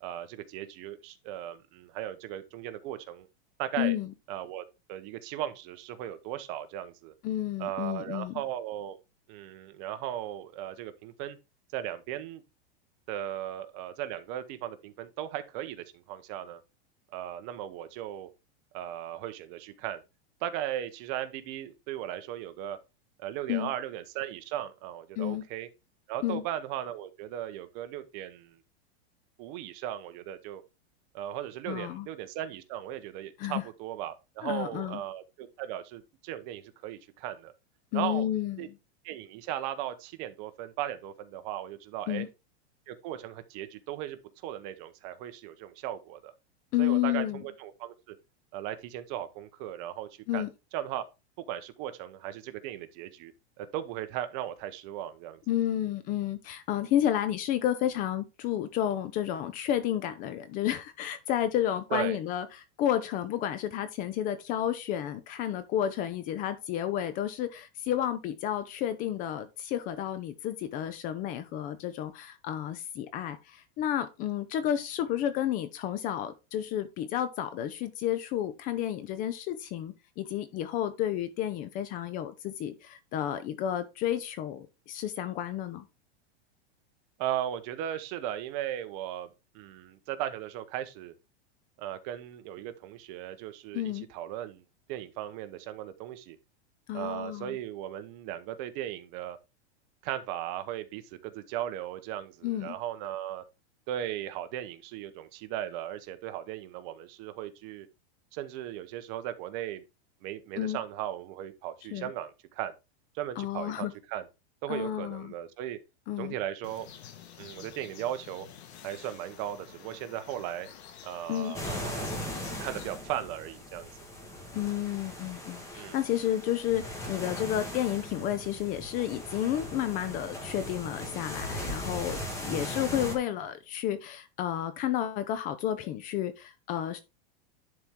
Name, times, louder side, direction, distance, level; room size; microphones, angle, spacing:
voice 1, 0.0-3.3 3.6-4.0 4.3-7.1 7.6-9.0 9.3-11.4 11.7-12.4 13.1-16.6 17.1-18.3 18.7-20.0 20.4-22.8 23.2-25.7 26.1-28.6 29.4-30.6 31.1-37.5 37.9-38.3 38.6-38.7 39.0-42.2 42.9-46.3 46.8-48.1 48.5-50.4 50.7-51.0 51.5-53.3 53.6-55.4 61.9-62.2 87.2-89.3 89.5-91.1 91.8-94.6 94.9-96.4 96.9-99.4 100.0-103.4 103.9-107.9 108.3-109.8 110.2-112.7 113.1-114.3 114.6-115.8 116.2-116.9 117.4-118.5 118.8-120.7 121.0-123.9 125.7-126.0, right 12 dB, 40° right, 1.0 m, -37 dB
voice 2, 3.8-4.1 7.2-8.4 23.5-23.7 25.2-25.4 26.2-26.4 31.7-32.1 33.4-33.6 34.4-35.0 37.9-38.7 42.1-42.3 46.7-47.4 50.3-50.5 55.5-85.8 93.7-94.1 96.9-97.6 102.4-102.8 110.6-110.8 111.9-112.1 113.4-113.9 114.7-115.3 116.1-116.4 121.3-121.5 124.5-137.0, left 11 dB, 25° left, 0.5 m, -31 dB
sound 1, 116.6-123.0, left 8 dB, 75° left, 1.8 m, -49 dB
sound 2, 121.5-133.1, equal, 10° left, 1.7 m, -39 dB
10.5 x 4.4 x 3.6 m
supercardioid pair, 155°, 32 cm